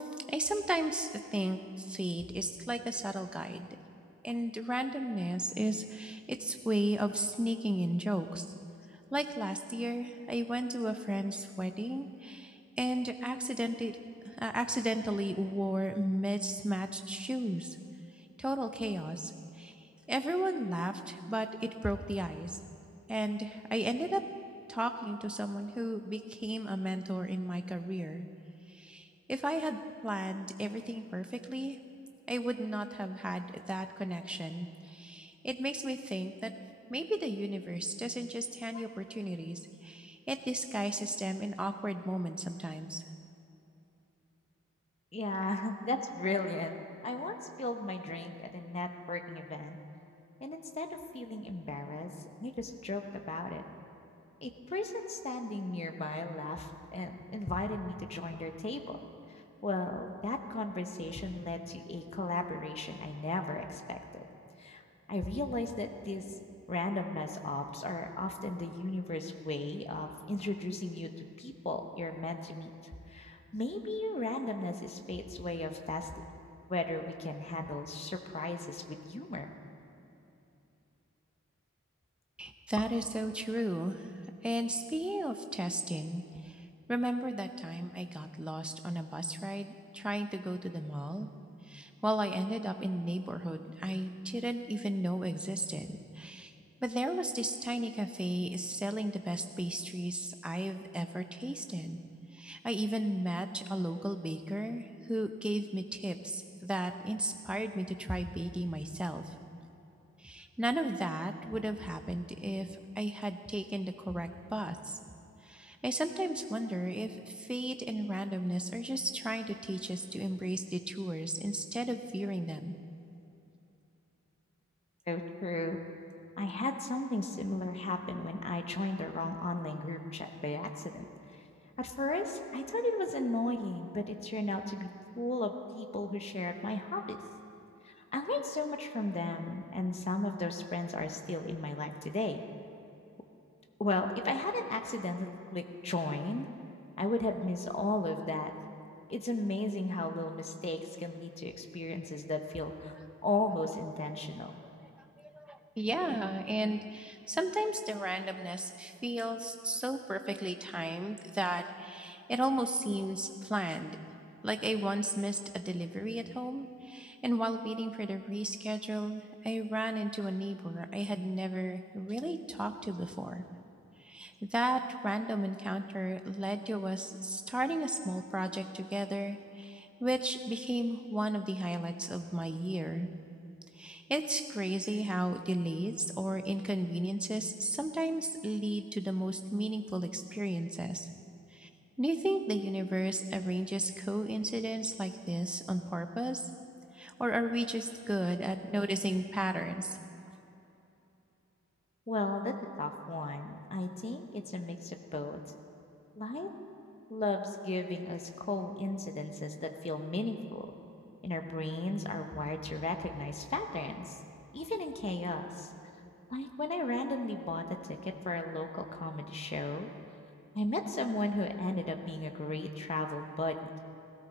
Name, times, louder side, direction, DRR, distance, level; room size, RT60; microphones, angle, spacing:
voice 1, 0.3-3.7 4.2-8.4 9.1-14.0 14.3-17.8 18.4-19.3 19.6-19.7 20.1-22.6 23.1-24.2 24.7-28.2 28.7-31.8 32.3-36.5 36.9-43.0 82.4-84.1 84.4-86.6 86.9-91.3 91.7-96.5 96.8-102.0 102.3-109.2 110.2-112.7 113.0-115.0 115.4-122.8 154.1-154.2 155.2-163.9 164.4-173.4 174.0-183.1 183.8-191.1 191.5-191.7 192.0-196.5 196.9-200.0, right 1 dB, 5° right, 6 dB, 0.6 m, -34 dB
voice 2, 45.1-49.8 50.4-52.1 52.4-53.6 54.4-58.8 59.6-64.2 64.6-64.8 65.1-66.2 66.7-72.7 73.1-76.1 76.7-79.5 125.1-125.8 126.4-131.0 131.3-131.4 131.8-134.9 135.2-137.2 137.8-142.4 143.8-146.5 147.0-148.5 149.1-152.9 153.2-154.5 202.1-202.5 202.8-205.4 206.2-206.5 207.1-210.7 211.2-214.1 214.5-215.7 216.3-217.8 218.0-219.9 220.5-223.6, left 2 dB, 30° left, 7 dB, 0.8 m, -35 dB
17.0 x 17.0 x 4.0 m, 2.9 s
head